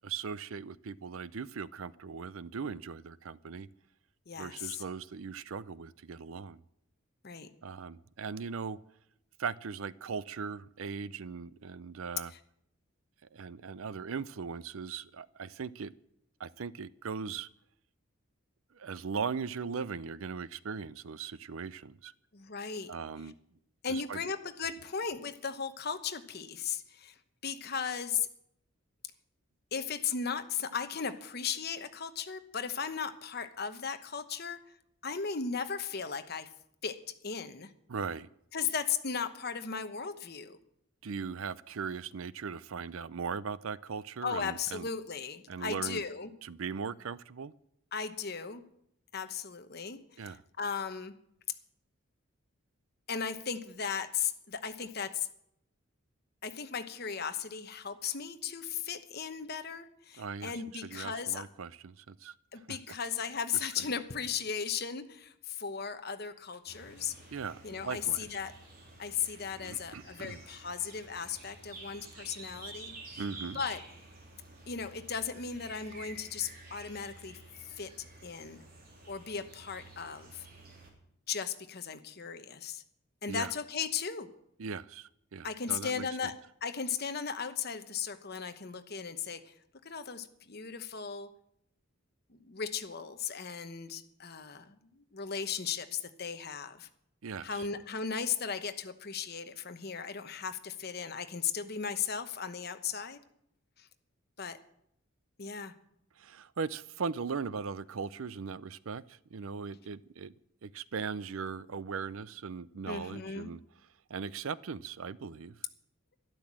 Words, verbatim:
associate with people that I do feel comfortable with and do enjoy their company versus Yes. those that you struggle with to get along. Right. Um, and you know, factors like culture, age, and and uh, and and other influences. I I think it I think it goes as long as you're living, you're going to experience those situations. Right. Um, And you despite bring up a good point with the whole culture piece because if it's not, so I can appreciate a culture, but if I'm not part of that culture, I may never feel like I fit in right. because that's not part of my worldview. Do you have curious nature to find out more about that culture Oh, and and absolutely. and I learn do. to be more comfortable? I do. Absolutely. Yeah. Um, and I think that's, th- I think that's, I think my curiosity helps me to fit in better. Oh, yes, And you said you asked a because lot of questions. That's because I have good such an thing. appreciation for other cultures. Yeah, You know, I see likewise. that I see that as a, a very positive aspect of one's personality. Hmm. But, you know, it doesn't mean that I'm going to just automatically fit in or be a part of just because I'm curious. And Yeah. that's okay too. Yes. Yeah. I can No, that stand on makes the sense. I can stand on the outside of the circle and I can look in and say, look at all those beautiful rituals and uh, relationships that they have. How Yes. n- how nice that I get to appreciate it from here. I don't have to fit in. I can still be myself on the outside, but yeah, Well, it's fun to learn about other cultures in that respect. You know, it it it expands your awareness and knowledge hmm and and acceptance, I believe.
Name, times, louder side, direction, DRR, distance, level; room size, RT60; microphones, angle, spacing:
voice 1, 0.0-3.7 4.4-6.6 7.6-8.8 9.4-12.3 13.3-15.9 16.4-17.5 18.7-22.1 22.9-23.4 23.9-24.2 37.9-38.3 41.0-44.9 45.5-46.0 46.4-47.5 50.2-50.4 60.2-60.5 60.8-63.0 63.8-63.9 67.3-68.4 69.6-70.4 73.2-73.6 83.3-83.5 84.6-86.3 97.2-97.7 106.2-110.3 110.6-113.6 114.1-115.6, right 5 dB, 75° right, 18 dB, 0.5 m, -39 dB
voice 2, 4.3-4.8 7.2-7.5 12.3-12.4 22.3-22.9 23.8-27.2 27.4-28.3 29.7-34.6 35.0-36.5 36.8-37.7 38.5-40.6 44.2-46.3 47.9-48.6 49.1-51.1 53.1-55.3 56.4-61.4 62.5-67.1 67.6-68.5 69.0-73.2 73.5-73.8 74.7-77.9 78.2-78.6 79.1-80.5 81.3-82.8 83.2-84.3 85.4-86.3 86.6-89.5 89.8-91.3 92.3-96.9 97.4-103.2 103.8-103.9 104.4-104.6 105.4-105.7 112.9-113.5, left 6 dB, 50° left, 9 dB, 1.0 m, -36 dB
sound 1, 66.7-80.9, right 2 dB, 45° right, 3.5 m, -51 dB
12.5 x 12.0 x 7.5 m, 0.76 s
head